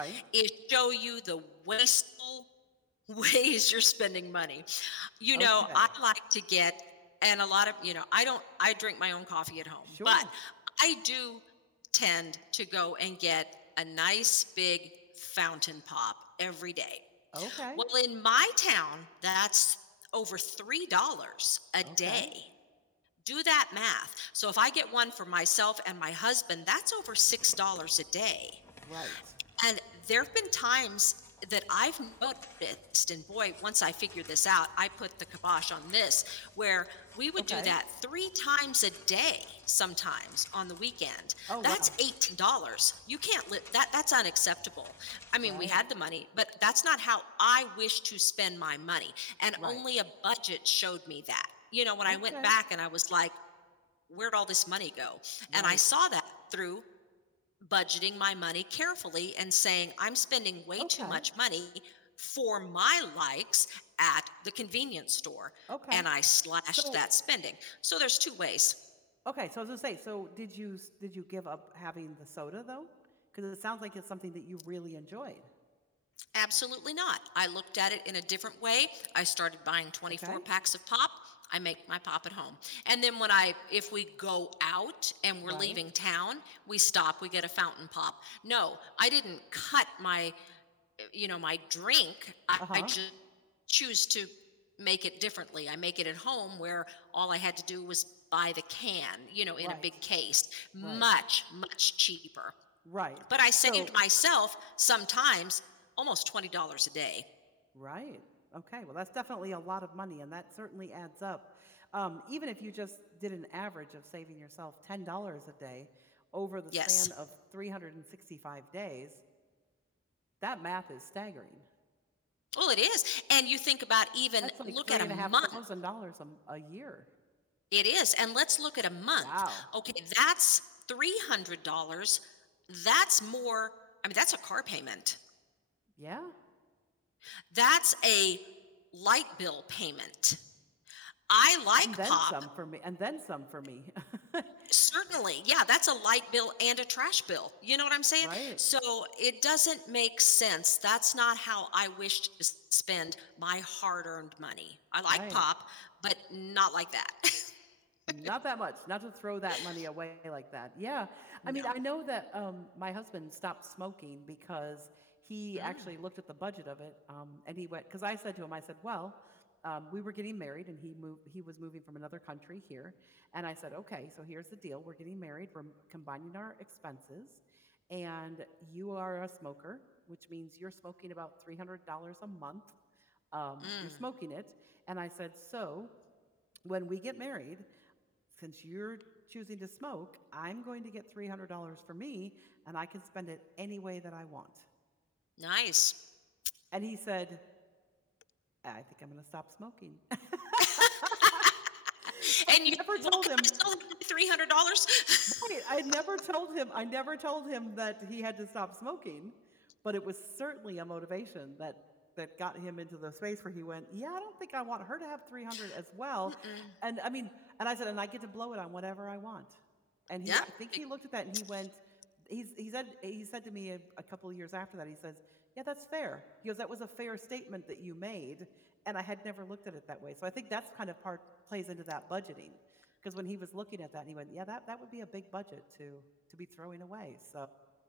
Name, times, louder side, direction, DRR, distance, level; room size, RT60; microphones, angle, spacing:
voice 1, 0.3-2.4 3.1-6.7 7.2-10.5 10.8-11.4 11.9-13.4 13.8-14.8 15.2-16.1 16.4-17.0 17.3-19.8 20.1-22.5 23.3-28.5 28.9-29.2 29.6-31.1 31.5-32.4 32.6-35.1 35.4-51.5 51.7-53.3 54.1-56.2 56.5-56.8 57.7-61.9 62.2-64.2 64.5-68.7 76.3-81.1 81.5-90.6 91.0-93.1 93.7-94.3 94.8-98.0 98.3-99.7 100.0-102.5 103.3-105.6 106.0-107.2 116.7-117.1 122.5-125.5 127.7-130.6 130.9-132.2 132.7-133.7 134.0-135.2 137.2-138.4 138.9-140.4 140.9-142.3 144.7-157.5 159.5-159.7 165.6-165.8 183.6-183.9 195.4-195.9 200.6-200.9 201.2-201.5 202.2-202.7 203.6-205.4 215.5-215.8 216.3-216.7 220.3-220.4, left 8 dB, 70° left, 16 dB, 0.7 m, -30 dB
voice 2, 5.3-5.9 9.8-10.3 17.3-17.8 21.8-22.3 28.8-29.4 37.4-37.7 41.5-41.9 45.4-45.8 49.6-49.8 52.1-52.5 55.5-55.8 60.8-61.2 65.7-66.1 66.7-67.0 69.2-72.9 73.3-75.5 80.2-80.4 85.4-85.8 92.6-92.9 99.6-99.9 100.8-101.0 102.8-103.2 103.7-103.9 107.7-108.2 108.5-119.1 120.4-121.6 124.4-127.0 129.2-129.6 136.0-136.4 141.8-144.9 148.2-148.6 155.1-155.4 158.1-176.6 176.8-177.3 177.5-179.8 180.1-182.6 183.3-185.9 186.6-187.9 188.4-189.0 189.3-190.1 190.3-194.6 196.7-197.4 198.6-200.6 201.3-201.4 202.0-202.3 202.6-203.5 205.4-209.3 209.8-211.7 212.2-219.5 220.1-221.7 222.3-225.2 225.6-228.5 228.9-231.2 231.5-236.0 236.3-237.5, right 1 dB, 10° right, 10 dB, 1.0 m, -42 dB
sound 1, 26.9-45.6, left 2 dB, 15° left, 1.6 m, -56 dB
29.0 x 19.0 x 9.5 m, 1.5 s
head